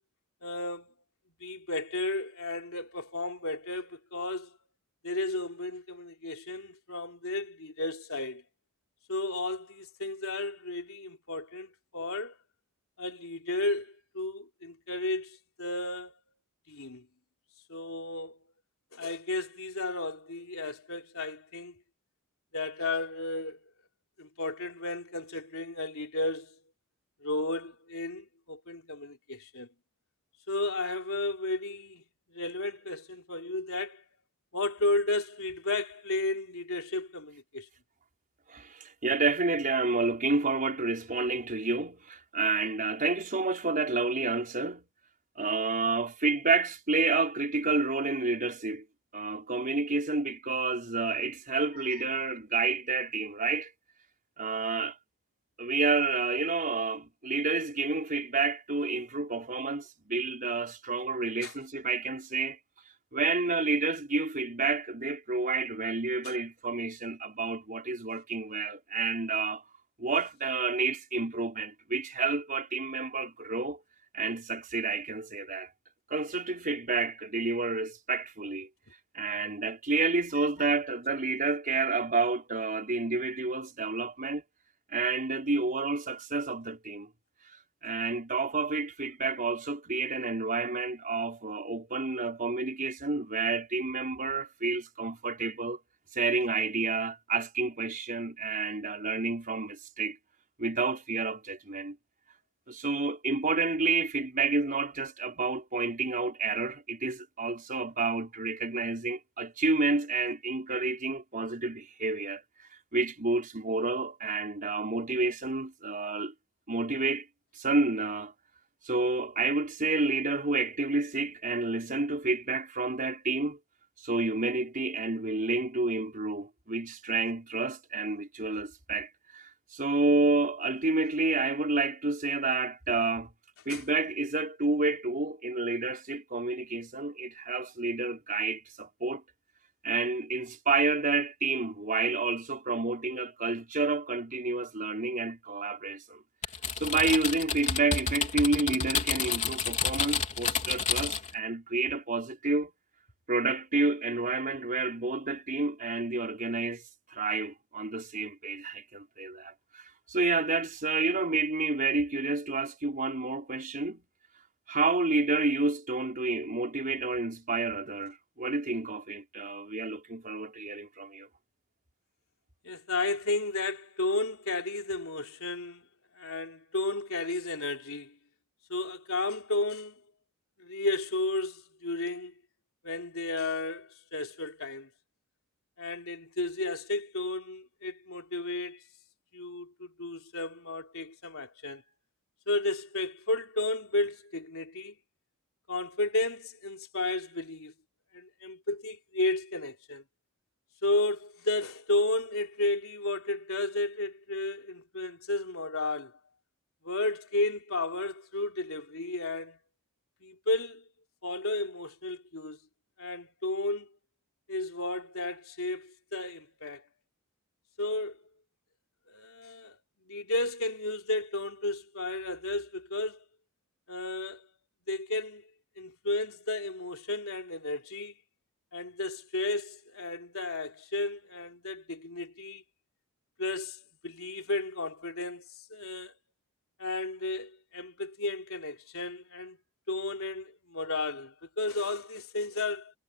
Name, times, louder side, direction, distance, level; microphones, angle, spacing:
voice 1, 0.4-0.9 1.4-4.6 5.0-8.4 9.1-12.4 13.0-16.2 16.7-17.1 17.7-18.4 18.9-21.7 22.5-23.6 24.2-26.6 27.2-29.7 30.5-32.0 32.3-34.1 34.5-37.7 61.4-61.5 66.2-66.3 133.7-133.8 172.6-175.8 176.2-178.2 178.7-180.0 180.6-182.4 182.8-184.9 185.8-188.8 189.3-191.8 192.5-195.0 195.7-197.7 198.1-200.0 200.8-206.2 206.8-209.6 210.2-210.8 211.2-212.6 213.0-213.9 214.5-216.9 217.8-218.2 219.1-219.8 220.1-223.2 223.9-224.5 224.9-225.4 225.8-228.1 228.7-232.6 233.4-235.4 235.7-236.2 236.8-239.6 239.9-242.9, left 2 dB, 65° left, 3.7 m, -33 dB
voice 2, 38.5-44.9 45.4-48.8 49.1-53.7 54.4-55.0 55.6-62.6 63.1-69.6 70.0-73.8 74.1-75.7 76.1-78.7 79.1-84.4 84.9-87.1 87.8-95.8 96.1-100.2 100.6-102.0 102.7-112.4 112.9-116.3 116.7-117.3 117.6-118.3 118.8-123.6 124.0-133.3 133.7-139.2 139.8-146.2 146.8-152.7 153.3-156.8 157.1-159.8 160.1-164.1 164.7-171.3, right 3 dB, 40° right, 5.5 m, -29 dB
Typing, 146.4-151.3, left 6 dB, 35° left, 3.4 m, -30 dB
head